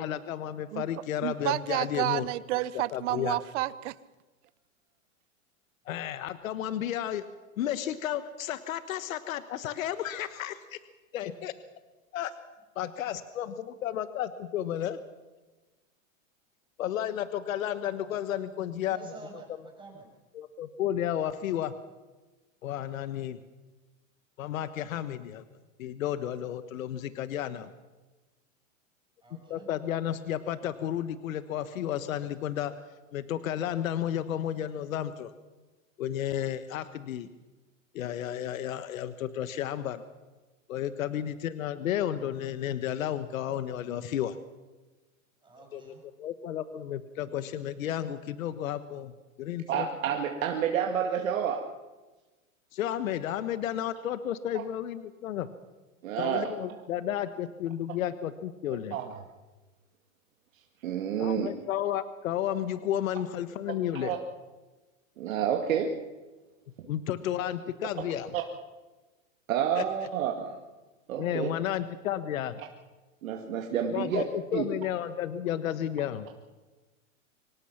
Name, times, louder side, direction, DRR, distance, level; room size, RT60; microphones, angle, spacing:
voice 1, 0.0-2.3 2.9-3.4 5.9-7.2 7.6-10.8 11.1-11.5 12.1-12.3 12.7-15.0 16.8-19.0 20.3-21.7 22.6-23.4 24.4-25.4 25.8-27.7 29.5-32.8 33.1-35.3 36.0-37.3 37.9-40.0 40.7-44.4 45.7-45.9 46.2-49.1 49.4-49.9 52.7-55.5 56.2-59.0 61.2-64.1 66.8-68.3 69.7-69.8 71.2-72.6 73.8-76.3, left 11 dB, 75° left, 12 dB, 1.3 m, -32 dB
voice 2, 1.2-3.9, right 16 dB, 60° right, 18 dB, 1.0 m, -30 dB
voice 3, 18.7-20.1 29.2-29.7 40.9-41.1 45.4-46.0, right 2 dB, 10° right, -1 dB, 7.3 m, -49 dB
voice 4, 49.7-51.7 56.0-56.5 58.9-59.2 60.8-61.5 63.7-64.2 65.2-66.1 66.8-66.9 68.0-68.1 68.3-68.4 69.5-70.6 71.1-71.5 73.2-74.2 74.5-74.6, right 8 dB, 75° right, 2 dB, 2.3 m, -29 dB
25.0 x 18.0 x 5.9 m, 1.2 s
hypercardioid pair, 125°, 40 cm